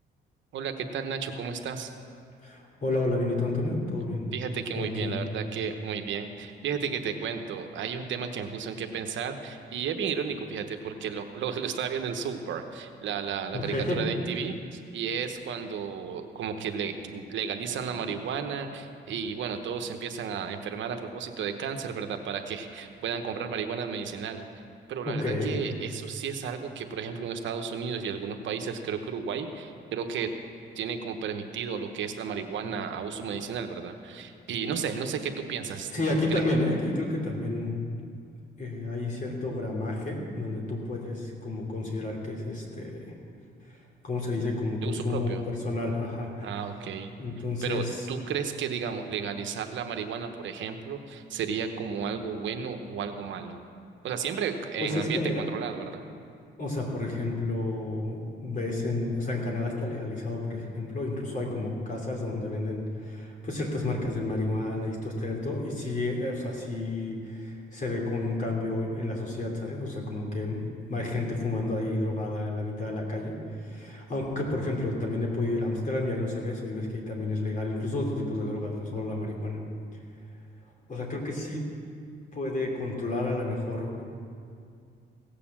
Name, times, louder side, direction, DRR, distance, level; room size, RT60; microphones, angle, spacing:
voice 1, 0.5-1.9 4.3-24.4 24.9-30.3 30.7-35.9 36.3-36.5 44.8-45.4 46.4-47.1 47.6-53.6 54.0-56.0, right 6 dB, 75° right, 6 dB, 1.0 m, -33 dB
voice 2, 2.4-4.3 4.8-5.1 13.5-14.0 25.0-25.5 35.9-37.8 38.6-43.1 43.7-43.8 44.0-46.5 47.2-48.1 54.8-55.4 56.6-70.6 70.9-79.6 80.9-81.6 82.3-84.0, left 2 dB, 40° left, -1 dB, 3.2 m, -31 dB
17.0 x 6.8 x 7.4 m, 2.3 s
cardioid pair, 90°, 20 cm